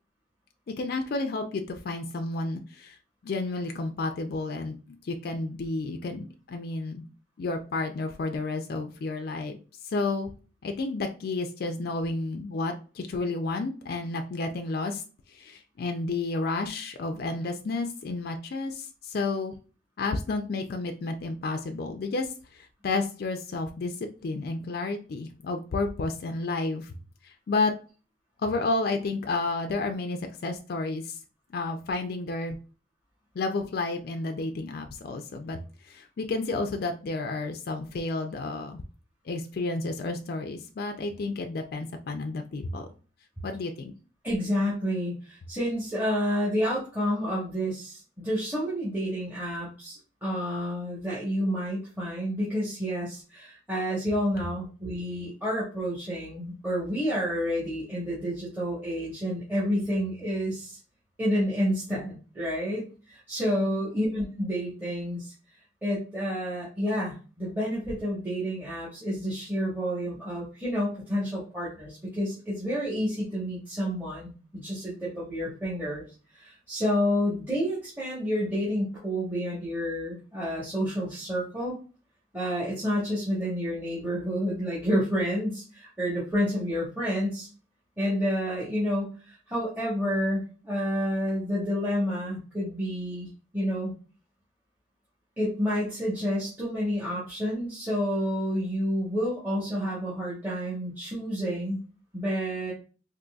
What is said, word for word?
It can actually help you to find someone genuinely compatible, and you can be you can I mean your partner for the rest of your life. So I think the key is just knowing what you truly want and not getting lost in the rush of endlessness in matches. So apps don't make commitment impossible. They just test your self-discipline and clarity of purpose and life. But overall, I think uh, there are many success stories uh, finding their love of life in the dating apps also. But we can see also that there are some failed uh, experiences or stories. But I think it depends upon on the people. What do you think? Exactly. Since uh, the outcome of this, there's so many dating apps uh, that you might find because, yes, as you all know, we are approaching or we are already in the digital age and everything is in an instant, right? So even in datings, it, uh, yeah, the benefit of dating apps is the sheer volume of, you know, potential partners because it's very easy to meet someone with just a tip of your fingers. So they expand your dating pool beyond your uh, social circle. Uh, it's not just within your neighborhood, like your friends or the friends of your friends. And, uh, you know, however, uh, the dilemma could be, you know, it might suggest too many options, so you will also have a hard time choosing. But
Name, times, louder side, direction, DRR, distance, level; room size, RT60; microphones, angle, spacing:
voice 1, 0.7-3.0 3.2-4.8 5.0-7.0 7.4-9.6 9.8-10.3 10.6-15.0 15.3-19.6 20.0-26.9 27.2-27.7 28.4-31.2 31.5-32.6 33.4-35.6 35.9-38.8 39.3-42.9 43.4-43.9 63.6-63.8, left 3 dB, 55° left, 5 dB, 0.4 m, -31 dB
voice 2, 44.2-60.8 61.2-65.3 65.8-74.3 74.6-76.0 76.3-81.7 82.3-87.5 88.0-93.3 93.5-93.9 95.4-101.8 102.1-102.7, equal, 10° right, -8 dB, 1.1 m, -29 dB
3.8 x 2.6 x 2.3 m, 0.35 s
head